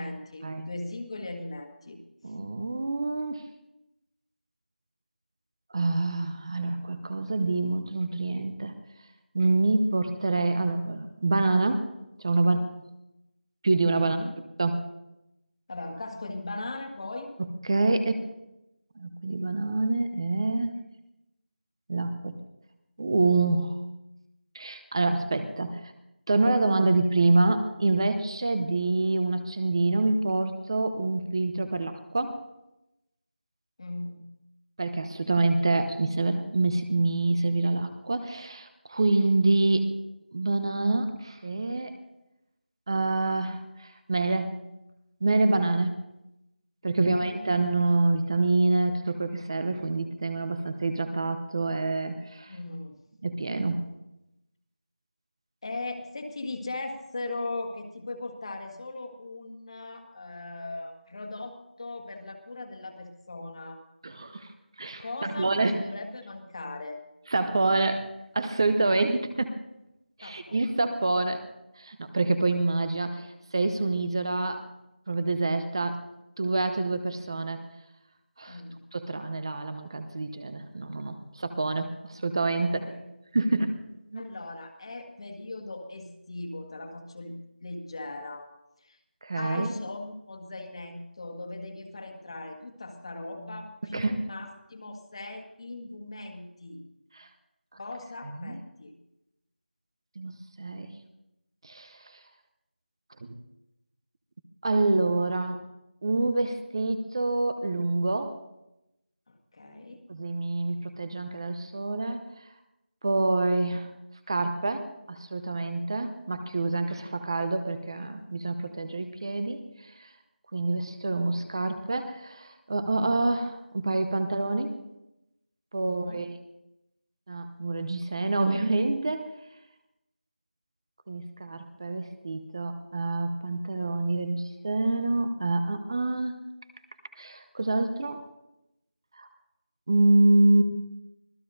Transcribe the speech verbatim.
I due singoli alimenti. Mhmm, ah, allora qualcosa di molto nutriente. Mi porterei allora, banana, c'è una ba più di una banana, giusto? Vabbè, un casco di banane, poi Okay, e quindi banane e l'acqua. Uh. Allora aspetta, torno alla domanda di prima, invece di un accendino mi porto un filtro per l'acqua, mm, perché assolutamente mi serve- mi si- mi servirà l'acqua, quindi banana e eh, mele, mele e banane, perché ovviamente hanno vitamine, tutto quello che serve, quindi ti tengono abbastanza idratato e, mm. e pieno. E se ti dicessero che ti puoi portare solo un eh, prodotto per la cura della persona, cosa Sapore, non dovrebbe mancare? sapore, assolutamente. Il Sapore. sapore. No, perché poi immagina, sei su un'isola proprio deserta, tu e altre due persone, Mm. tutto tranne la, la mancanza di igiene. No, no, no, sapone, assolutamente. Allora, è periodo estivo, te la faccio le- leggera. Ok, Hai solo uno zainetto dove devi fare entrare tutta sta roba ok. più massimo sei indumenti. Cosa Ok, metti? primo sei. Allora, un vestito lungo, Ok. così mi, mi protegge anche dal sole. Poi scarpe, assolutamente, ma chiuse anche se fa caldo perché bisogna proteggere i piedi. Quindi vestito lungo, scarpe, uh, uh, uh, un paio di pantaloni, poi Mhm. ah, un reggiseno ovviamente, quindi scarpe, vestito, eh, pantaloni, reggiseno, ah, ah, ah. Cos'altro? Mm,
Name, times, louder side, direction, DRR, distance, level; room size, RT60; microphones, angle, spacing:
voice 1, 0.0-2.0 13.9-14.3 15.7-17.3 33.8-34.3 46.9-47.5 52.5-52.9 55.6-63.8 65.0-67.0 70.2-70.8 78.5-78.8 82.6-82.9 84.1-87.3 87.6-88.5 88.8-89.0 89.3-96.8 97.8-98.9 109.3-110.0 122.8-123.0 125.8-126.2, left 2 dB, 30° left, 4 dB, 1.7 m, -39 dB
voice 2, 2.2-3.4 5.7-8.7 9.3-11.9 12.2-12.7 13.6-14.2 14.6-14.8 17.6-18.3 19.0-20.8 21.9-22.3 23.0-23.8 24.5-25.9 26.3-32.4 34.8-39.9 40.3-42.0 42.9-44.6 45.2-45.9 46.8-52.5 53.2-53.8 64.0-64.5 64.8-65.8 67.3-68.1 68.3-69.5 70.2-71.5 71.8-74.6 75.1-76.0 76.4-77.6 78.4-78.6 78.9-82.8 83.3-84.2 89.2-89.7 93.9-94.2 97.1-97.3 98.4-98.6 100.2-100.9 101.6-102.2 103.2-103.4 104.6-105.6 106.0-108.3 110.1-112.2 113.0-113.9 114.3-120.1 120.5-124.7 125.7-126.4 127.3-129.2 131.1-136.4 137.2-138.2 139.2-139.3 139.9-140.6, right 2 dB, 25° right, 9 dB, 0.8 m, -26 dB
25.0 x 17.0 x 2.7 m, 0.91 s
figure-of-eight pair, 175°, 6 cm